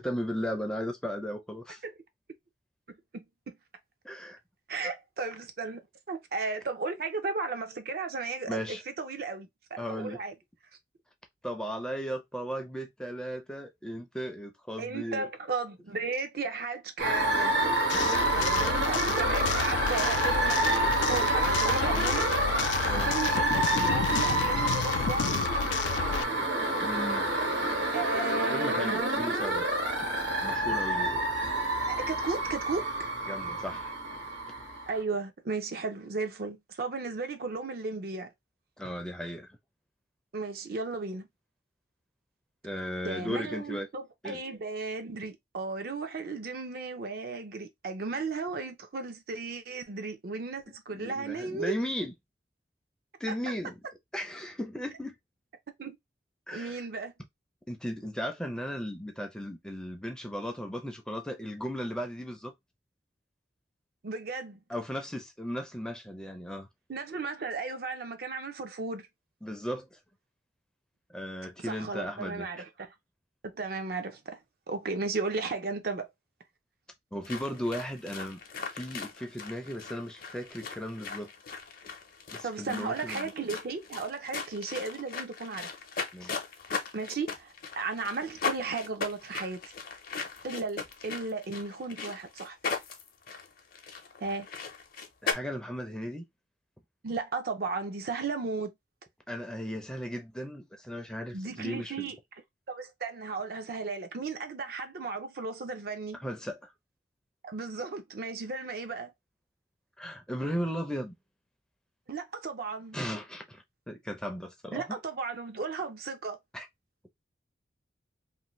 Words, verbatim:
اهتم باللعبة، انا عايز اسمع اداء وخلاص. طيب استنى. آه طب قول حاجة طيب على ما افتكرها، عشان هي ماشي افيه طويل قوي، هقول فقول لك. حاجة. طب عليا الطلاق بالتلاتة، انت انت اتخضي. اتخضيت يا حاج كامل. تمام انا عارفة فيلم. قول انا هقول عموما الفيلم ده ده كل افلامه شبه بعض. مم. فيلم حلو، فيلم آه سوا مشهور اوي. كتكوت كتكوت. جامدة صح. ايوه ماشي حلو زي الفل، بس هو بالنسبة لي كلهم الليمبي يعني. اه دي حقيقة. ماشي يلا بينا. آه دورك انت تمام بقى. صبحي بدري اروح الجيم واجري، اجمل هوا يدخل صدري والناس كلها نايمين. نايمين تنين. مين بقى؟ انت انت عارفة ان انا ال- بتاعت ال- البنش بلاطة والبطن شوكولاتة، الجملة اللي بعد دي بالظبط، بجد او في نفس الس- نفس المشهد يعني. اه نفس المشهد، ايوه فعلا لما كان عامل فرفور. بالظبط. آه طير صح انت خلاص احمد تمام مكي. عرفتها. تمام عرفتها. اوكي ماشي قول لي حاجة انت بقى. هو في برضو واحد انا في في في دماغي، بس انا مش فاكر الكلام بالظبط، بس طب في استنى هقول لك حاجة دماغي. كليشيه، هقول لك حاجة كليشيه قوي لازم تكون عارفها. ماشي. انا عملت كل حاجة غلط في حياتي الا الا اني خنت واحد صاحبي. ها. حاجة لمحمد هنيدي. لا طبعا دي سهلة موت. انا هي سهلة جدا، بس انا مش عارف دي ليه مش في كليشيه. طب استنى هقول هسهلها لك، مين اجدع حد معروف في الوسط الفني؟ احمد السقا. بالظبط ماشي، فيلم ايه بقى؟ ابراهيم الابيض. لا طبعا. كانت هبدة لا الصراحة. طبعا وبتقولها بثقة.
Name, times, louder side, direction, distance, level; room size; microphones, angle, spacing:
voice 1, 0.0-1.8 4.0-4.4 8.5-8.8 9.8-10.2 11.4-15.3 17.9-18.0 18.3-18.8 22.8-23.1 26.8-27.2 28.1-29.7 30.4-31.2 33.3-33.9 38.8-39.5 42.6-43.9 44.2-44.4 50.9-52.1 53.2-53.7 54.1-55.2 56.5-56.8 57.7-62.5 64.7-66.7 69.4-70.0 71.1-72.5 77.1-81.3 82.3-83.3 86.1-86.3 95.2-96.2 99.3-102.0 106.2-106.7 110.0-111.1 112.9-115.0 116.5-116.7, equal, 5° left, 0.4 m, -36 dB
voice 2, 3.1-3.6 4.7-5.8 6.1-10.3 14.8-17.6 18.8-22.3 22.9-25.4 27.9-30.1 31.9-33.1 34.9-38.3 40.3-41.3 43.0-51.7 53.3-53.4 55.8-56.0 56.5-57.1 64.0-64.6 66.9-69.1 71.6-72.9 73.4-74.4 74.7-76.1 82.4-85.7 86.9-89.6 90.4-92.6 94.2-94.5 97.0-98.7 101.3-102.2 102.7-106.2 107.4-109.1 112.1-113.0 114.7-116.4, right 4 dB, 55° right, 0.5 m, -35 dB
sound 1, 17.0-35.0, right 1 dB, 80° right, 1.2 m, -28 dB
sound 2, 17.9-26.2, left 7 dB, 85° left, 0.3 m, -31 dB
sound 3, 77.2-95.3, left 5 dB, 55° left, 0.6 m, -38 dB
2.6 x 2.5 x 3.0 m
head